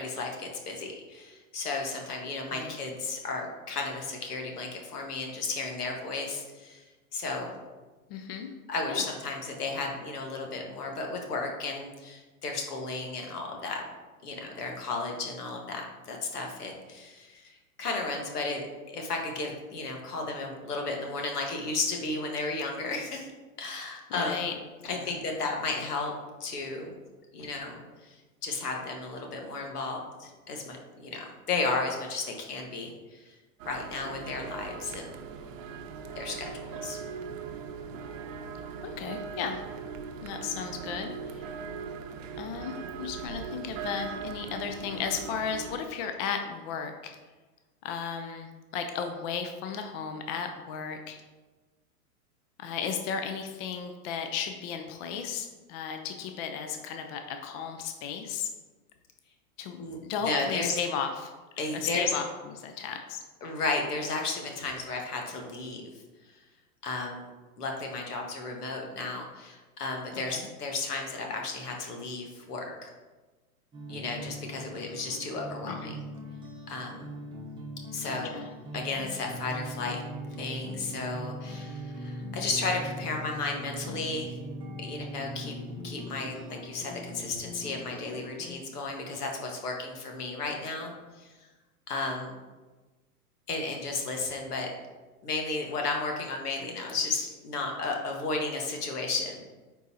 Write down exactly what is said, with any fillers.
His life gets busy. So sometimes, you know, my kids are kind of a security blanket for me and just hearing their voice. So Mhm. I wish sometimes that they had, you know, a little bit more, but with work and their schooling and all of that, you know, they're in college and all of that that stuff, it kind of runs. But it, if I could give, you know, call them a little bit in the morning like it used to be when they were younger, um, Right. I think that that might help to, you know, just have them a little bit more involved as much, you know, they are as much as they can be right now with their lives and their schedules. Okay, yeah. That sounds good. Um, I'm just trying to think of uh, any other thing. As far as what if you're at work, um, like away from the home at work, uh, is there anything that should be in place uh, to keep it as kind of a, a calm space to to No, hopefully there's stave off uh, a stave there's off these attacks? right, there's actually been times where I've had to leave. Um, luckily my jobs are remote now. Um, but there's Okay. there's times that I've actually had to leave work, you know, just because it was, it was just too overwhelming. Um, so Gotcha. again, it's that fight or flight thing. So I just try to prepare my mind mentally, you know, keep keep my, like you said, the consistency of my daily routines going because that's what's working for me right now. Um, and, and just listen. But mainly what I'm working on mainly now is just not uh, avoiding a situation.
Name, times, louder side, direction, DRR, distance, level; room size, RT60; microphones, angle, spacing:
voice 1, 0.0-6.8 7.1-7.6 8.7-13.8 14.2-23.3 23.6-24.5 24.8-27.0 27.3-33.3 33.6-35.1 36.1-37.0 59.8-60.0 60.2-60.8 61.6-62.2 63.4-65.9 66.8-67.3 67.6-72.9 73.9-76.0 76.7-77.1 77.9-78.4 78.7-80.0 80.4-84.3 84.8-85.5 85.8-91.3 91.9-92.4 93.5-94.7 95.2-99.4, left 3 dB, 85° left, 1 dB, 1.5 m, -34 dB
voice 2, 8.1-8.5 8.9-9.0 24.1-24.5 25.0-25.1 38.8-39.6 40.2-41.5 42.4-47.2 47.8-51.2 52.6-58.5 59.6-59.8 60.1-61.3 61.7-63.2 70.3-70.5 75.7-76.0 78.0-78.5, left 6 dB, 40° left, 6 dB, 0.6 m, -35 dB
sound 1, 33.6-45.8, right 5 dB, 60° right, 0.8 m, -40 dB
sound 2, 73.7-88.5, equal, 10° right, 0.9 m, -40 dB
9.1 x 4.0 x 2.8 m, 1.2 s
hypercardioid pair, 115°, 45 cm